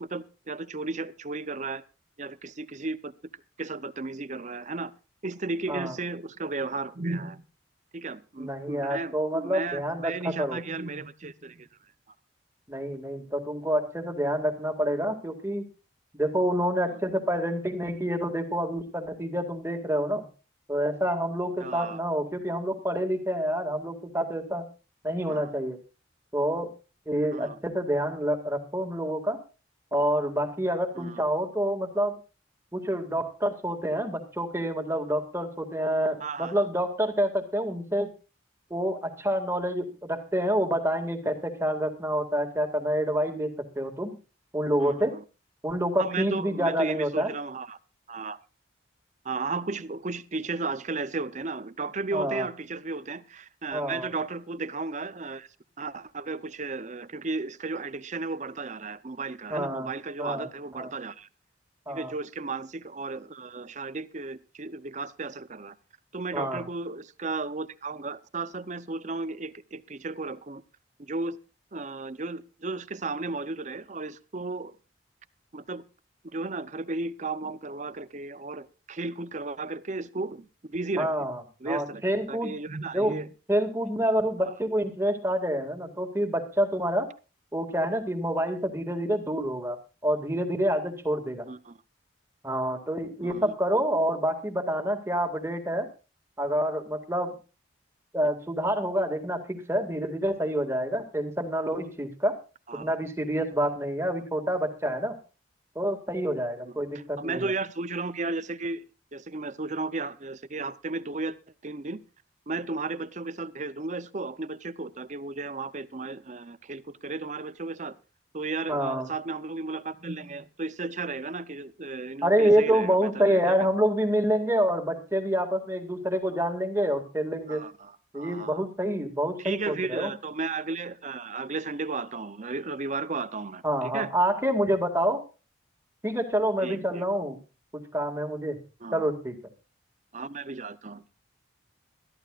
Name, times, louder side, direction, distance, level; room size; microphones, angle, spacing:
voice 1, 0.0-1.8 2.2-3.1 3.6-4.9 5.2-7.4 7.9-11.7 16.9-17.0 21.6-22.0 25.3-25.5 27.3-27.6 31.0-31.2 36.2-36.7 44.8-45.2 46.0-47.8 48.1-48.4 49.2-55.5 55.8-61.3 61.9-65.8 66.1-70.6 71.0-71.4 71.7-74.7 75.5-75.8 76.2-81.3 81.6-82.0 82.3-83.3 84.4-84.5 87.7-87.8 91.5-91.8 93.2-93.5 102.7-102.9 106.7-108.8 109.1-111.4 111.6-112.0 112.5-118.0 118.3-123.6 127.5-128.6 129.4-134.1 136.6-137.0 138.8-139.1 140.1-141.1, right 3 dB, 40° right, 0.7 m, -34 dB
voice 2, 8.4-10.6 12.7-15.6 16.1-20.3 20.7-24.6 25.0-25.8 26.3-26.7 27.1-29.4 29.9-32.2 32.7-38.1 38.7-44.1 44.5-45.1 45.6-47.3 52.1-52.5 53.7-54.1 59.5-59.9 60.2-60.5 60.8-60.9 61.9-62.1 66.3-66.6 81.0-81.4 81.7-82.5 82.9-83.2 83.5-87.1 87.5-89.8 90.0-91.5 92.4-95.9 96.4-97.4 98.1-102.4 102.7-105.2 105.8-107.5 118.7-119.1 122.2-127.6 128.1-130.1 133.6-135.2 136.0-137.4 137.7-138.6 138.9-139.4, equal, 15° right, 2.1 m, -27 dB
21.5 x 13.5 x 2.5 m
head